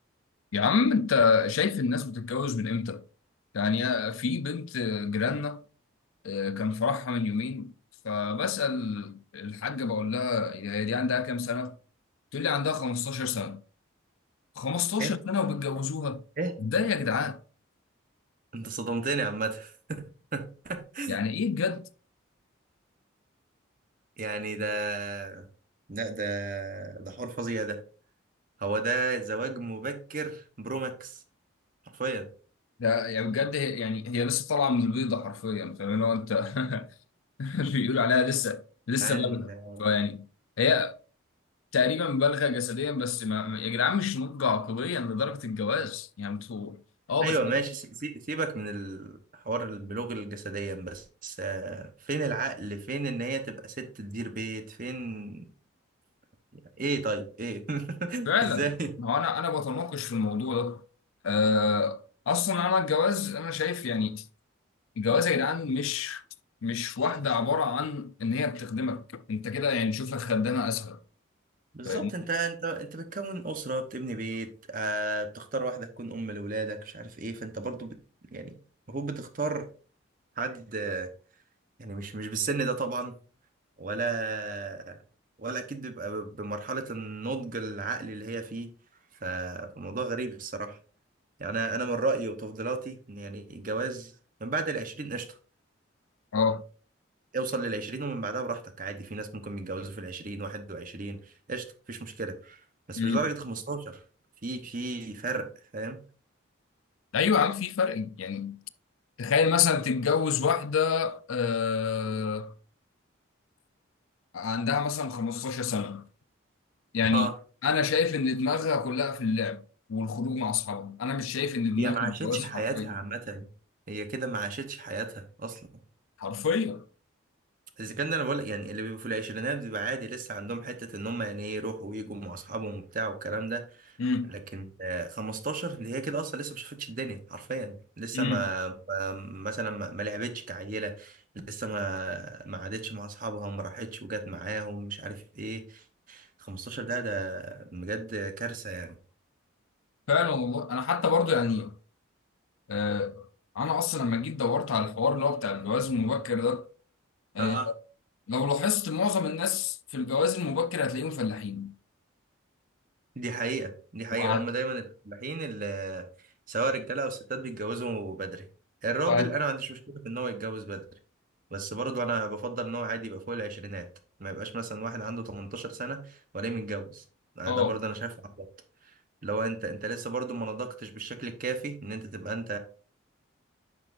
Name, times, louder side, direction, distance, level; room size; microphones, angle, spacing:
voice 1, 0.5-3.0 3.5-5.6 6.2-7.7 8.0-11.7 12.3-13.6 14.6-16.2 16.6-17.4 21.1-21.9 32.8-36.9 37.4-38.6 38.9-39.5 39.8-40.3 40.6-40.9 41.7-46.8 47.1-47.4 58.3-58.7 59.0-60.8 61.2-62.0 62.3-64.2 65.0-66.2 66.6-71.0 71.8-72.1 96.3-96.6 103.0-103.2 107.1-108.6 109.2-112.5 114.3-116.0 116.9-117.3 117.6-119.6 119.9-122.9 126.2-126.8 134.0-134.3 138.1-138.4 150.1-151.7 152.7-153.3 153.6-156.7 157.3-157.7 158.3-161.7 164.1-164.5 169.1-169.3 177.5-177.8, left 5 dB, 85° left, 0.5 m, -27 dB
voice 2, 18.5-19.7 20.3-21.2 24.2-25.5 25.9-27.8 28.6-31.2 31.9-32.2 39.0-39.8 47.2-55.5 56.8-58.9 71.7-78.0 78.3-78.5 78.9-79.7 80.4-81.1 81.8-83.1 83.8-85.0 85.4-88.7 89.2-90.8 91.4-94.1 94.4-95.3 97.3-101.2 101.5-102.6 102.9-104.0 104.4-106.0 117.1-117.3 121.8-123.5 123.9-125.6 127.8-134.0 134.3-141.2 141.5-148.9 157.4-157.7 163.2-166.1 166.5-168.5 168.8-170.8 171.5-173.9 174.2-177.0 177.4-178.1 178.4-178.5 179.2-182.6, right 3 dB, 40° right, 1.0 m, -33 dB
10.5 x 5.9 x 2.6 m
head